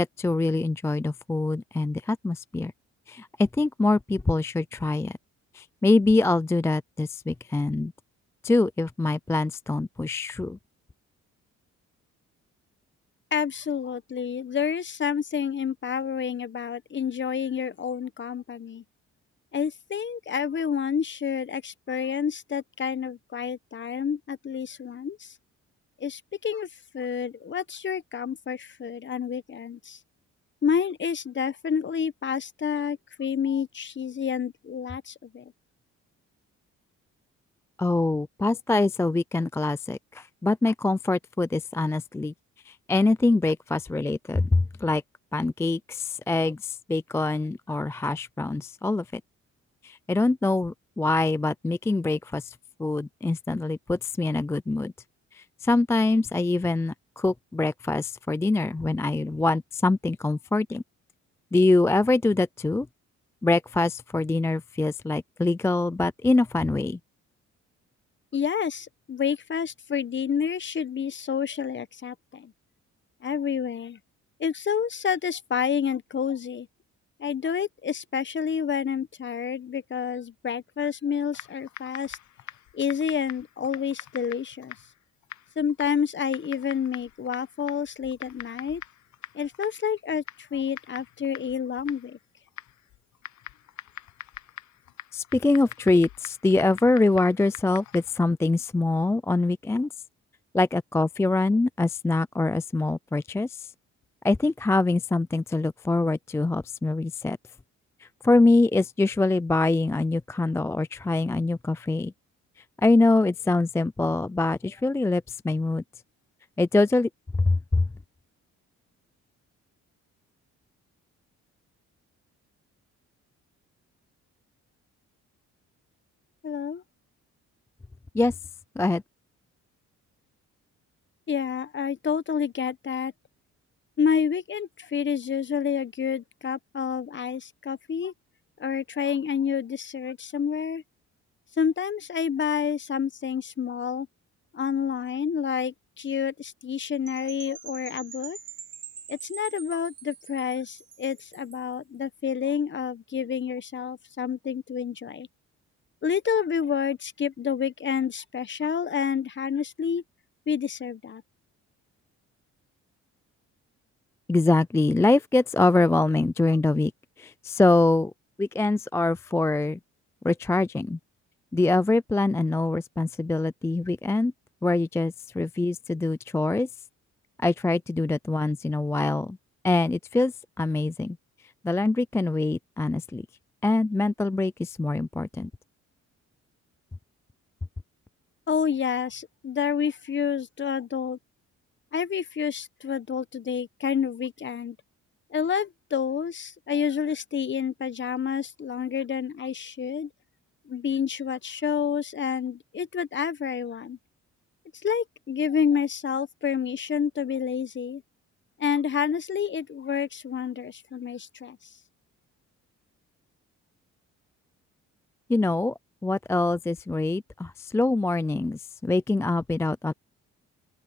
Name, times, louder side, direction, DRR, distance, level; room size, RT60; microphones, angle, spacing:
voice 1, 0.0-2.7 3.1-5.2 5.5-7.9 8.4-10.6 37.8-42.3 42.7-45.0 45.3-49.2 49.8-54.9 55.3-60.8 61.5-62.9 63.4-67.0 95.1-99.9 100.5-103.7 104.2-107.4 108.0-112.1 112.8-115.8 116.6-117.1 117.4-117.9 128.1-128.3 128.8-129.0 164.3-166.9 167.2-168.1 168.4-169.8 170.2-171.0 171.5-174.3 174.6-176.7 177.4-179.4 179.6-180.3 180.6-181.2 181.6-183.3 183.6-185.5 215.3-215.7 216.0-219.9, left 2 dB, 10° left, 0.3 m, -24 dB
voice 2, 13.3-18.8 19.5-25.3 26.0-26.7 26.9-30.0 30.6-35.5 68.3-72.5 73.2-74.0 74.4-76.7 77.2-82.2 82.7-84.8 85.6-88.8 89.3-92.2 126.4-126.8 131.3-133.1 134.0-138.1 138.6-140.8 141.6-144.1 144.5-148.4 149.1-155.3 156.0-160.0 160.5-161.2 188.5-191.2 191.9-194.8 195.3-200.1 200.7-204.0 204.8-208.0 208.6-211.6, left 7 dB, 40° left, 1.0 m, -29 dB
Typing, 81.3-98.2, left 13 dB, 70° left, 0.9 m, -45 dB
Percussion / Wind chime, 147.1-151.7, right 8 dB, 55° right, 2.9 m, -44 dB
open air
cardioid pair, 90°, 30 cm